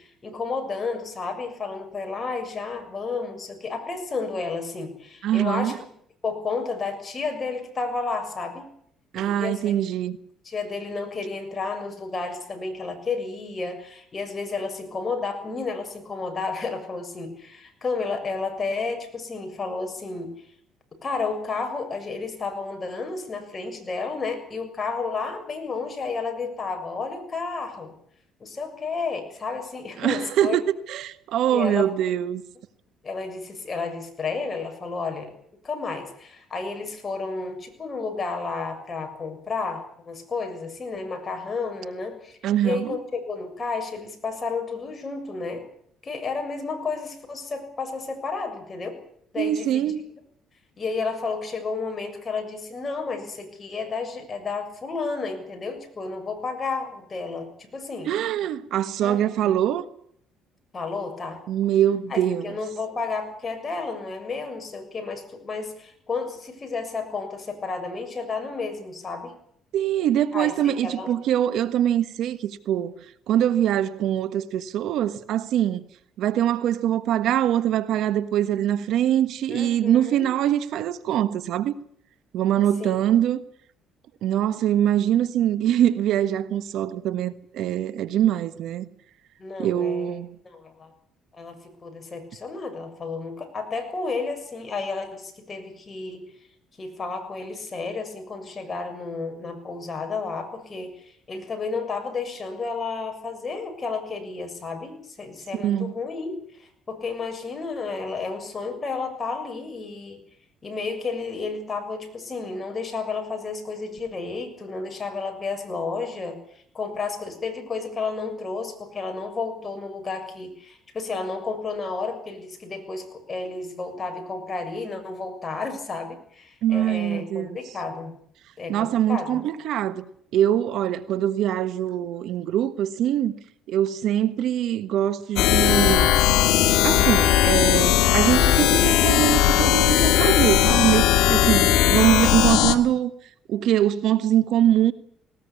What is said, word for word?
incomodando, sabe? Falando pra ela, ai, já, vamos, não sei o quê, apressando ela, assim. Eu acho que Aham. por conta da tia dele que tava lá, sabe? E Ah, assim, entendi. tia dele não queria entrar nos lugares também que ela queria, e às vezes ela se incomodava, menina, ela se incomodava, ela falou assim, Camila, ela até, tipo assim, falou assim, cara, o carro, a gen- eles estavam andando assim na frente dela, né, e o carro lá bem longe, aí ela gritava, olha o carro, não sei o quê, sabe assim, umas coisas, e Oh, meu ela Deus. ela disse, ela disse para ele, ela falou, olha, nunca mais. Aí eles foram, tipo, num lugar lá para comprar umas coisas assim, né? Macarrão, né? E aí, Aham. quando chegou no caixa, eles passaram tudo junto, né? Porque era a mesma coisa se fosse se- passar separado, entendeu? Sim, Daí sim. dividir. E aí ela falou que chegou um momento que ela disse, não, mas isso aqui é da, Ge- é da fulana, entendeu? Tipo, eu não vou pagar o dela. Tipo assim, A sogra ah, falou? falou, tá? Meu Ah, isso aqui eu não Deus. vou pagar porque é dela, não é meu, não sei o quê, mas, tu, mas quando se fizesse a conta separadamente, ia dar no mesmo, sabe? Sim, e depois Aí também, sei e, que tipo, ela. porque eu, eu também sei que, tipo, quando eu viajo com outras pessoas, assim, vai ter uma coisa que eu vou pagar, a outra vai pagar depois ali na frente, e no final Uhum, a gente faz as contas, sabe? Vamos sim. anotando. Nossa, eu imagino, assim, viajar com sogra também é, é demais, né? Não, é. Eu. Não, ela, ela ficou decepcionada. Ela falou nunca. Até com ele, assim. Aí ela disse que teve que, que falar com ele sério, assim, quando chegaram no- na pousada lá, porque ele também não estava deixando ela fazer o que ela queria, sabe? Isso, é isso é muito Sim. ruim. Porque imagina, ela, é um sonho para ela estar ali e. E meio que ele, ele tava, tipo assim, não deixava ela fazer as coisas direito, não deixava ela ver as lojas, comprar as coisas. Teve coisa que ela não trouxe, porque ela não voltou no lugar que, tipo assim, ela não comprou na hora, porque ele disse que depois eh, eles voltavam e comprariam, e não, não voltaram, sabe? Ai, meu É Deus. complicado. É Nossa, é muito complicado. complicado. Eu, olha, quando eu viajo em grupo, assim, eu sempre gosto de. Assim, é, a gente sempre vai decidindo o que cada um quer fazer, sabe? Meio que, assim, vamos encontrando o que, os pontos em comum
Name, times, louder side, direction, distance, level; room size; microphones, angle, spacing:
voice 1, 0.0-5.8 6.2-8.7 9.1-9.7 10.4-20.3 21.0-27.9 28.4-30.6 31.5-31.9 33.0-35.3 35.6-45.7 46.0-49.0 49.3-50.0 50.8-58.1 59.0-59.6 60.7-61.4 62.1-69.3 70.3-71.1 79.5-80.3 82.8-82.9 89.4-90.2 90.5-90.9 91.3-96.3 96.8-110.2 110.6-116.4 116.7-128.1 128.6-129.4, left 4 dB, 30° left, 6.9 m, -32 dB
voice 2, 5.2-5.7 9.1-10.2 30.0-30.6 30.9-32.4 42.4-43.0 49.4-50.0 58.0-59.8 61.5-62.5 69.7-75.9 76.2-81.8 82.3-83.4 84.2-88.9 89.6-90.3 105.5-105.9 126.6-127.6 128.7-130.1 130.3-133.4 133.7-136.1 136.8-143.1 143.5-144.9, right 11 dB, 70° right, 1.4 m, -23 dB
sound 1, 135.4-142.7, left 13 dB, 85° left, 1.8 m, -18 dB
19.5 x 19.5 x 8.6 m
cardioid pair, 110°, 0 cm